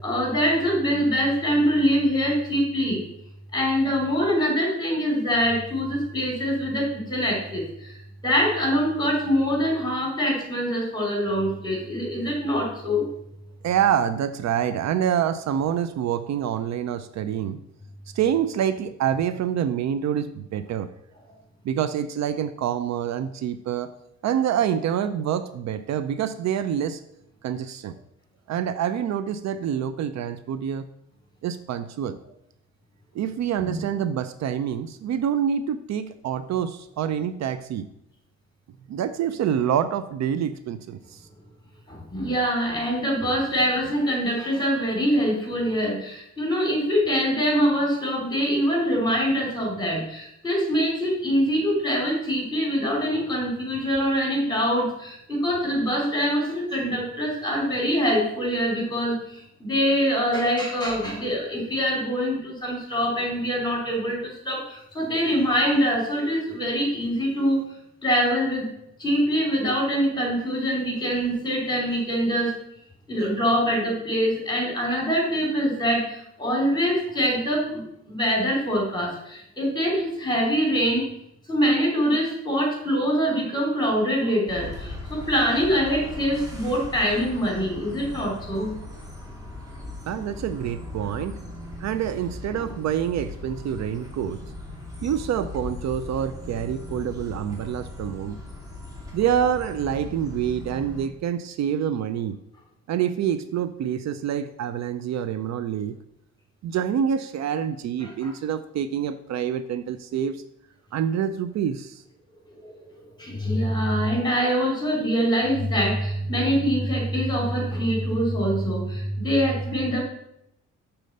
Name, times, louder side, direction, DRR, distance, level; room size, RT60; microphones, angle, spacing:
voice 1, 0.0-3.0 3.5-7.6 8.2-13.0 33.6-33.7 42.1-59.2 59.6-64.6 64.9-67.6 68.0-68.7 69.0-72.5 73.1-77.8 78.1-81.1 81.5-88.7 108.0-108.3 113.2-120.0, equal, 15° left, -1 dB, 3.4 m, -24 dB
voice 2, 13.6-17.6 18.1-20.9 21.6-23.9 24.2-27.0 27.4-27.9 28.5-30.9 31.4-32.2 33.1-37.9 38.9-41.2 90.1-91.4 91.8-94.4 95.0-98.4 99.1-102.4 102.9-105.9 106.6-110.4 110.9-112.0, right 9 dB, 65° right, 12 dB, 0.5 m, -26 dB
sound 1, 84.5-101.1, left 2 dB, 10° right, 2.7 m, -38 dB
6.4 x 4.4 x 6.6 m, 0.79 s
cardioid pair, 90°, 30 cm